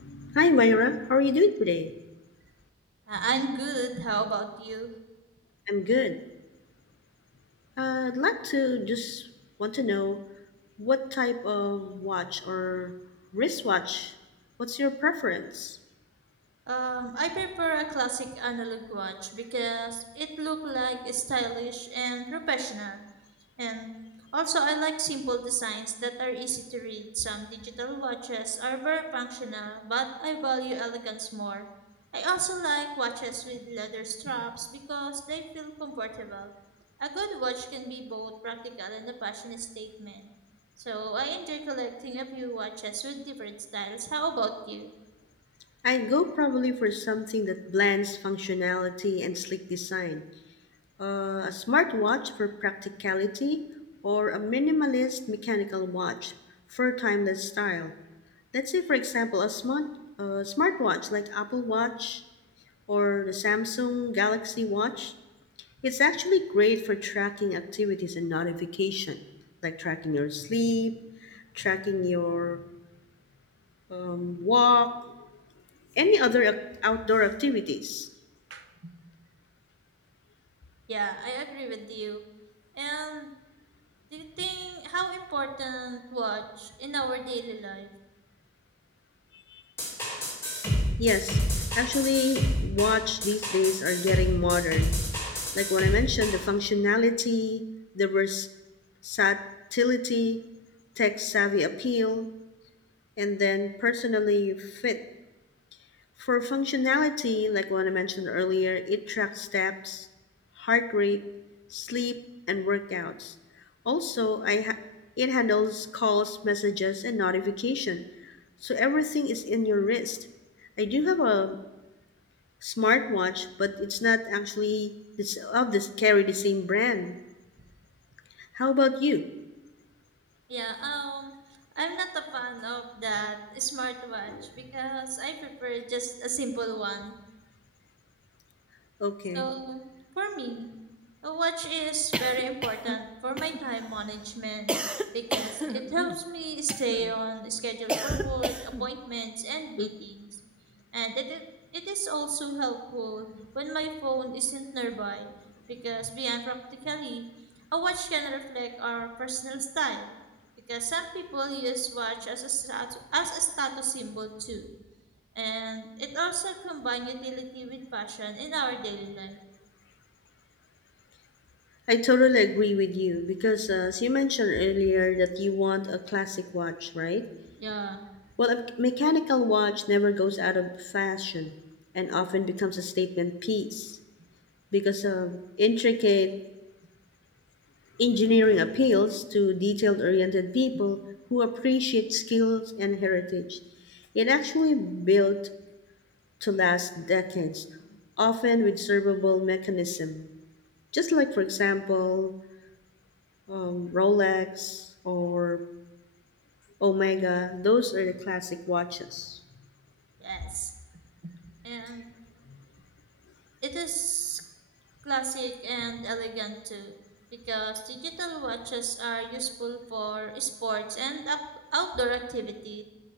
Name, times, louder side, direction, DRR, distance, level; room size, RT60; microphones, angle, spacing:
voice 1, 0.0-1.9 5.7-6.1 7.8-9.2 9.6-10.2 10.8-12.9 13.3-14.1 14.7-15.8 45.8-50.2 51.0-53.6 54.0-56.3 56.7-57.9 58.5-59.9 60.2-62.2 62.9-65.1 65.8-69.2 69.6-70.9 71.6-72.6 73.9-74.9 76.0-76.6 76.8-78.1 91.0-91.4 91.8-95.0 95.5-97.6 97.9-98.5 99.0-99.4 99.7-100.4 101.0-102.2 103.2-105.0 106.3-110.1 110.6-111.2 111.7-112.2 112.5-113.3 113.9-114.7 115.2-118.0 118.6-120.2 120.8-121.6 122.6-124.9 125.2-127.2 128.5-129.2 134.3-134.5 139.0-139.4 149.8-149.9 171.9-177.2 178.4-180.7 180.9-181.5 181.9-184.0 184.7-186.3 188.0-191.0 191.3-193.6 194.1-195.4 196.4-197.6 198.2-200.3 200.9-202.3 203.5-205.6 206.8-209.4, left 4 dB, 80° left, 14 dB, 0.6 m, -26 dB
voice 2, 3.1-4.9 16.7-23.0 23.6-23.9 24.3-31.6 32.1-36.5 37.0-40.3 40.8-44.9 78.5-78.9 80.9-82.2 82.7-83.3 84.1-87.9 130.5-131.3 131.8-137.1 139.3-139.8 140.2-140.7 141.2-144.7 145.1-150.3 150.9-151.4 151.7-153.3 153.5-155.3 155.7-156.6 156.8-157.2 157.7-160.2 160.7-164.7 165.4-169.4 177.6-178.0 210.2-210.7 211.2-211.3 211.6-212.1 213.6-214.4 215.0-216.9 217.3-221.4 221.7-222.8, right 4 dB, 85° right, 9 dB, 1.0 m, -32 dB
sound 1, 89.8-96.4, equal, 15° left, 3.3 m, -28 dB
sound 2, 142.1-143.0 143.4-143.9 144.7-146.2 146.7-147.1 147.9-148.9, right 1 dB, 5° right, 0.3 m, -32 dB
12.0 x 6.7 x 6.2 m, 1.0 s
head